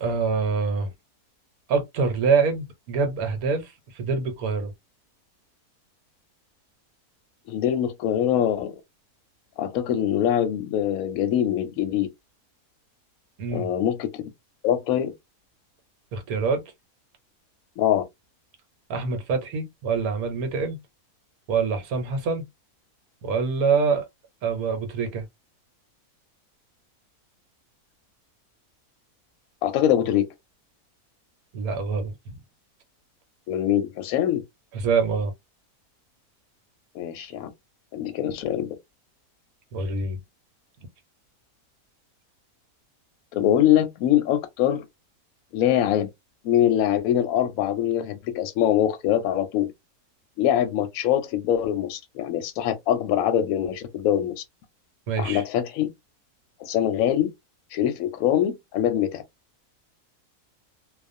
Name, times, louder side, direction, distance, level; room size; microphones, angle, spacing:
voice 1, 0.0-0.9 1.7-4.7 13.4-13.7 16.1-16.6 18.9-20.8 21.5-22.4 23.2-24.1 24.4-25.3 31.5-32.3 34.7-35.3 39.7-40.2 55.1-55.4, right 5 dB, 70° right, 1.3 m, -25 dB
voice 2, 7.5-8.8 9.6-12.1 13.5-14.2 14.6-15.1 17.8-18.0 29.6-30.3 33.5-34.4 36.9-37.5 37.9-38.7 43.3-44.9 45.5-46.1 46.4-49.7 50.4-54.4 55.2-55.9 56.6-57.3 57.7-59.2, left 10 dB, 75° left, 1.0 m, -23 dB
2.4 x 2.4 x 2.5 m
omnidirectional pair, 1.6 m